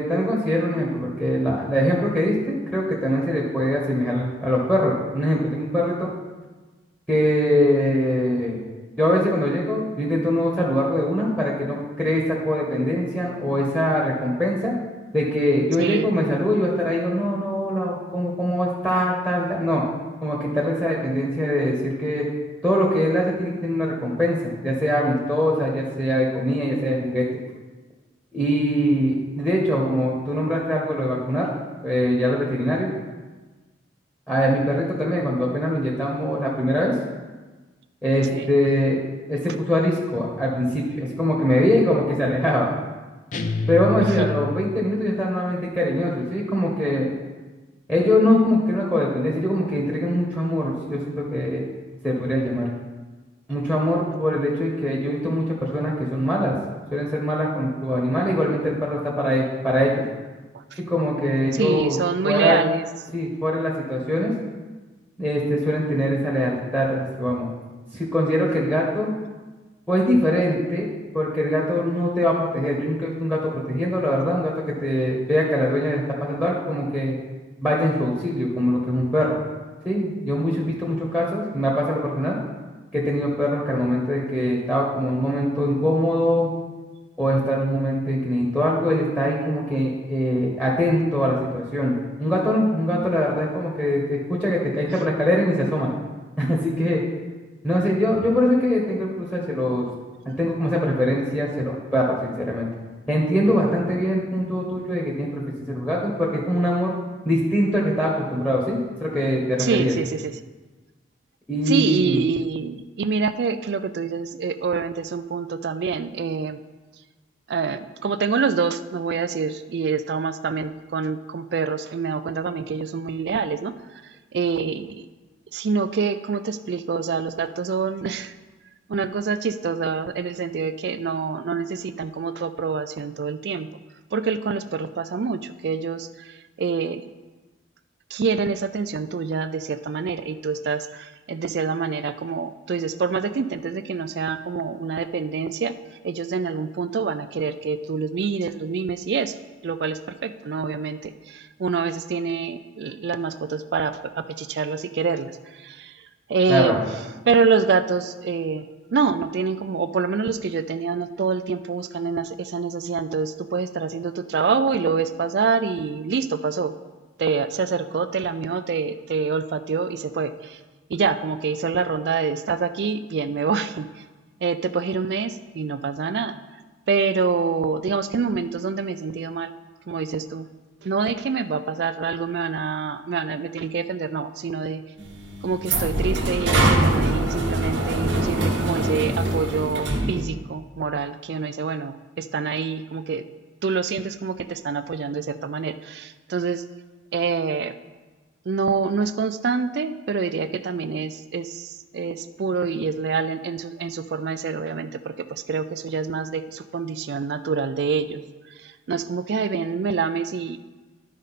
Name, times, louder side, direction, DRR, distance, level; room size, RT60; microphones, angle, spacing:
voice 1, 0.0-6.1 7.1-8.6 9.0-14.7 15.1-19.8 20.2-22.3 22.6-27.2 28.3-31.5 31.8-32.9 34.3-36.9 38.0-39.0 39.3-42.7 43.7-47.1 47.9-51.7 52.0-52.7 53.5-56.6 56.9-60.0 60.9-62.0 62.2-62.6 63.1-64.3 65.2-67.5 67.9-69.1 69.9-70.9 71.1-74.5 74.8-77.1 77.6-79.4 79.8-82.4 82.9-86.5 87.2-95.9 96.4-97.0 97.6-99.8 100.2-102.7 103.1-105.4 105.7-106.9 107.2-109.9 111.5-112.2 156.5-156.8, equal, 5° left, -4 dB, 1.2 m, -22 dB
sound 1, 43.3-45.0, left 3 dB, 45° left, 0.6 m, -27 dB
voice 2, 61.6-62.8 109.6-110.3 111.7-116.6 117.5-123.7 124.3-125.0 125.5-128.3 128.9-133.7 134.1-137.0 138.1-145.7 146.0-149.3 149.6-155.3 155.6-155.9 156.3-156.7 157.3-166.7 167.2-170.6 170.9-173.9 174.4-176.4 176.9-179.5 179.9-180.5 180.8-184.8 185.4-193.2 193.6-196.6 197.1-197.7 198.5-208.2 208.6-210.6, right 5 dB, 60° right, 12 dB, 0.4 m, -26 dB
sound 2, 185.0-190.2, right 1 dB, 85° right, 1.2 m, -23 dB
11.0 x 5.1 x 4.1 m, 1.2 s
head